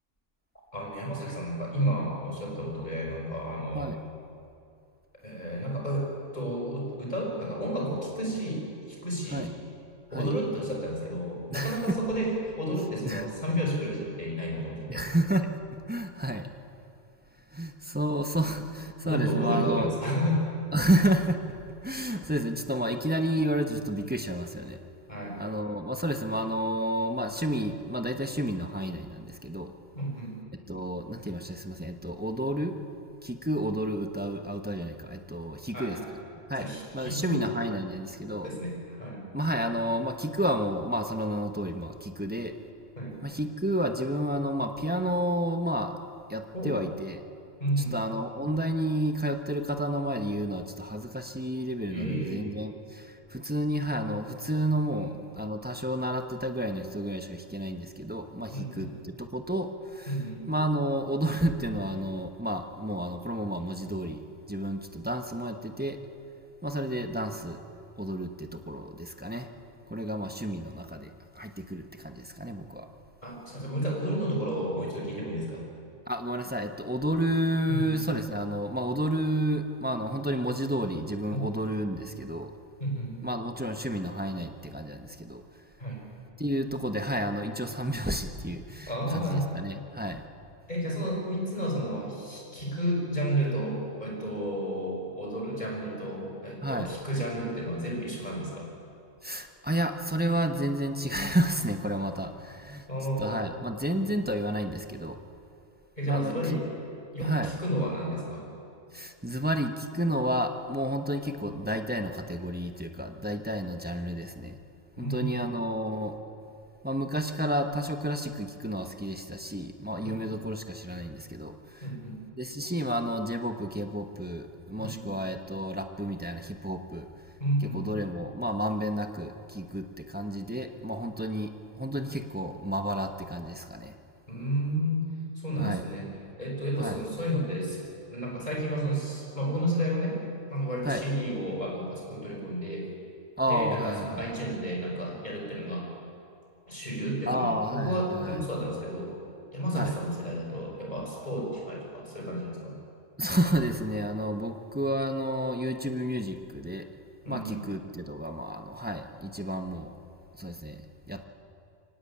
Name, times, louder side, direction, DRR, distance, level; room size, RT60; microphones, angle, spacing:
voice 1, 0.7-3.9 5.1-6.1 6.3-9.5 10.1-15.0 19.0-20.4 25.1-25.4 29.9-30.4 35.7-36.0 36.6-37.5 38.4-39.2 43.0-43.2 46.5-46.8 47.6-48.0 51.9-52.4 55.0-55.1 58.5-58.9 60.1-60.4 73.2-75.6 77.7-77.9 81.3-81.4 82.8-83.2 85.8-86.0 88.9-89.5 90.7-98.7 102.9-103.4 106.0-106.6 107.1-108.5 115.0-115.5 120.0-120.4 121.8-122.2 124.8-125.2 127.4-127.9 134.3-135.0 135.4-136.1 136.4-137.8 138.1-140.2 140.5-142.9 143.4-145.9 146.7-149.1 149.5-152.7 157.2-157.7, right 1 dB, 35° left, -1 dB, 5.6 m, -31 dB
voice 2, 11.5-12.0 12.7-13.2 14.9-15.5 15.9-16.5 17.5-19.9 20.7-21.4 21.8-24.8 25.4-29.7 30.7-32.8 33.2-36.0 36.5-36.7 36.9-38.5 39.3-42.5 43.2-45.9 46.3-47.2 47.9-60.2 60.5-66.0 66.6-67.6 68.0-69.5 69.9-71.1 71.3-72.9 76.1-82.5 83.2-85.4 86.4-90.2 96.6-96.9 99.2-102.9 103.2-105.2 106.1-106.6 107.2-107.6 108.9-114.6 115.0-116.2 116.8-121.9 122.4-127.1 127.6-133.9 135.6-135.8 136.8-137.0 140.8-141.0 143.4-144.2 147.3-148.4 149.7-149.9 153.2-156.9 157.3-159.9 160.3-160.8 161.1-161.2, equal, 10° right, 5 dB, 1.1 m, -31 dB
23.5 x 18.0 x 8.7 m, 2.5 s
omnidirectional pair, 1.3 m